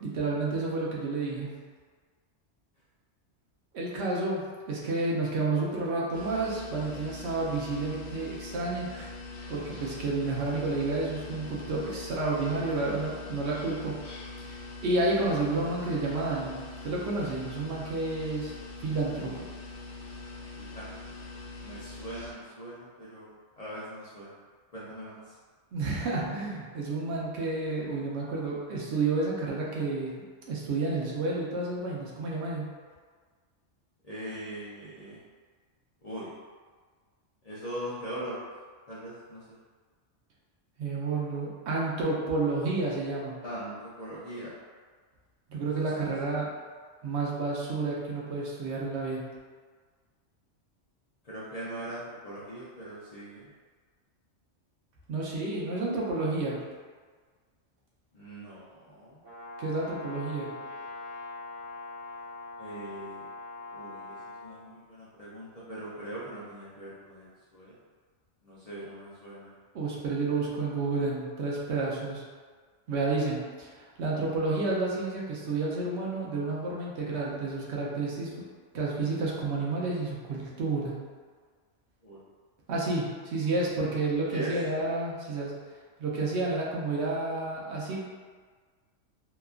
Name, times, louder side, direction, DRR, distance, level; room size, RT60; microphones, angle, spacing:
voice 1, 0.0-1.6 3.7-9.1 9.5-13.9 14.4-18.5 18.8-19.4 25.7-30.1 30.5-32.6 40.8-43.3 45.5-46.5 47.0-49.2 55.1-56.6 59.6-60.6 69.7-72.2 72.9-78.5 78.7-81.0 82.7-85.5 86.0-88.0, right 3 dB, 70° right, -4 dB, 0.9 m, -30 dB
noisy ceiling fan, 6.1-22.3, left 2 dB, 80° left, 0.9 m, -43 dB
voice 2, 20.6-21.1 21.6-24.3 24.7-25.3 34.0-35.2 36.0-36.3 37.4-38.5 38.9-39.4 43.4-44.5 46.0-46.1 51.2-53.5 58.1-59.2 62.6-63.2 63.7-67.7 68.4-69.5 82.0-82.2 84.3-84.6, right 1 dB, 50° left, -10 dB, 0.4 m, -41 dB
Brass instrument, 59.2-64.5, left 3 dB, 30° right, 1.0 m, -42 dB
2.9 x 2.3 x 2.3 m, 1.5 s
omnidirectional pair, 1.2 m